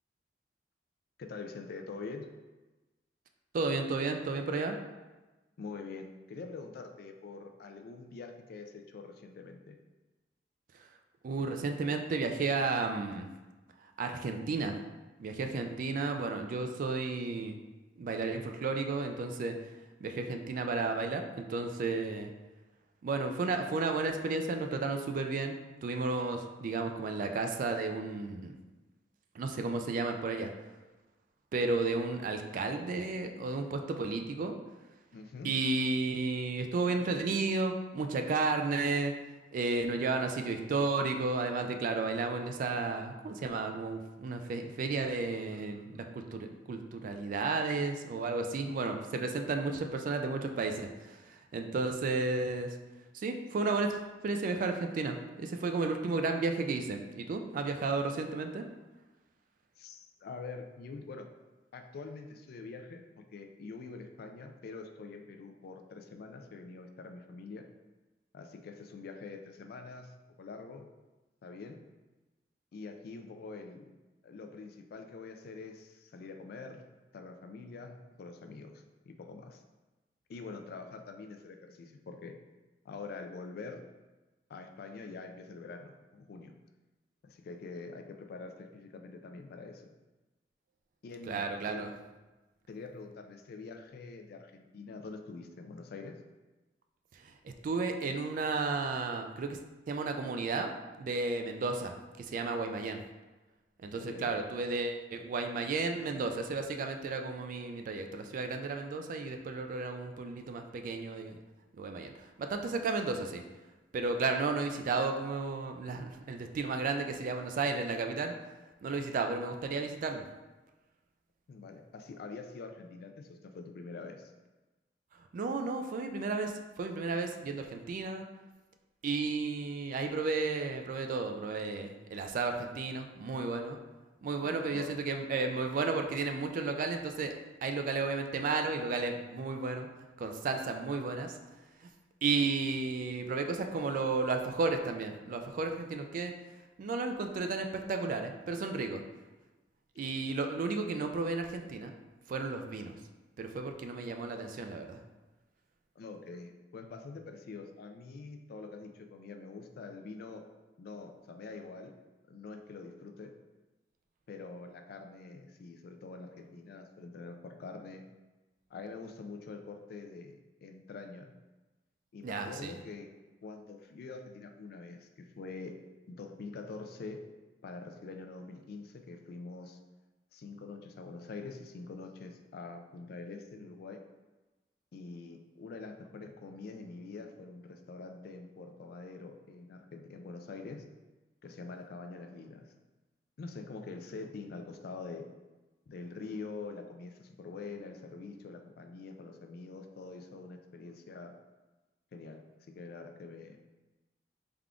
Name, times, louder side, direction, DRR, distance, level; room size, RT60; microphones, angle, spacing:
voice 1, 1.2-2.3 5.6-9.8 35.1-35.5 59.8-61.3 61.7-67.7 68.3-70.1 70.4-70.9 71.4-71.8 72.7-73.9 74.2-76.8 77.1-79.6 80.3-82.3 82.8-83.8 84.5-86.5 87.2-89.8 91.0-91.8 92.7-96.2 104.0-104.3 121.5-124.3 134.4-134.9 156.0-160.4 160.8-161.9 162.3-163.3 164.3-168.0 168.7-170.4 170.6-171.3 172.1-173.1 173.4-175.7 176.1-177.2 177.6-179.8 180.3-184.0 184.9-190.8 191.4-192.7 193.4-195.2 195.9-201.3 202.1-202.4 202.7-203.6, left 4 dB, 60° left, 5 dB, 0.3 m, -45 dB
voice 2, 3.5-4.8 10.8-10.9 11.2-13.3 14.0-14.8 15.2-17.6 18.0-19.6 20.0-22.3 23.0-25.6 25.8-28.6 29.3-30.5 31.5-34.5 35.4-39.2 39.5-52.7 53.1-54.0 54.2-58.6 91.3-91.9 97.2-99.6 99.9-100.7 101.0-103.0 103.8-111.4 111.8-113.4 113.9-118.3 118.8-120.2 125.3-128.3 129.0-133.8 134.2-137.4 137.6-139.9 140.2-141.4 142.2-146.3 146.8-149.0 150.0-151.9 152.3-153.0 153.4-155.0 172.2-172.7, right 3 dB, 50° right, 5 dB, 0.3 m, -33 dB
3.5 x 2.3 x 3.6 m, 1.1 s
head